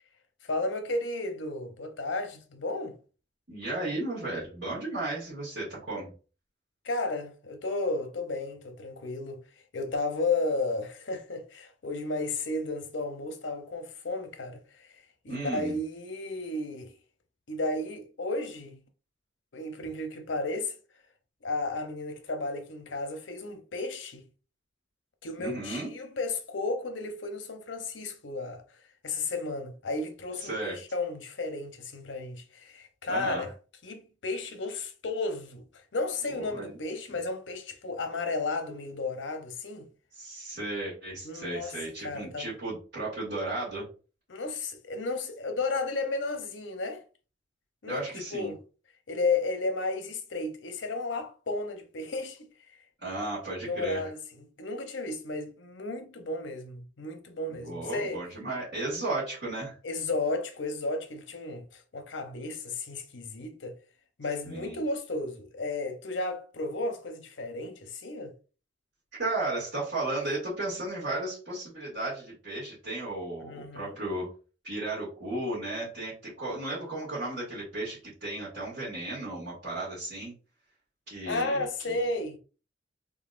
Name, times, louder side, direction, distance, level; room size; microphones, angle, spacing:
voice 1, 0.4-2.9 6.8-9.4 9.7-14.9 15.2-16.9 17.5-18.8 19.5-20.7 21.4-24.2 25.2-28.6 29.0-33.5 33.8-35.6 35.9-39.9 41.2-41.7 42.0-42.5 44.3-47.0 47.8-48.0 48.3-48.6 49.1-52.5 53.5-54.2 54.6-58.2 59.8-63.7 64.2-68.3 73.4-74.0 81.3-82.4, left 3 dB, 80° left, 0.8 m, -33 dB
voice 2, 3.5-6.1 15.3-15.7 25.4-25.9 30.4-30.8 33.1-33.5 36.3-36.8 40.1-43.8 47.9-48.5 53.0-54.1 57.5-59.7 64.4-64.8 69.2-74.3 74.6-80.3 81.1-82.0, right 2 dB, 65° right, 2.1 m, -34 dB
3.9 x 3.3 x 2.5 m
head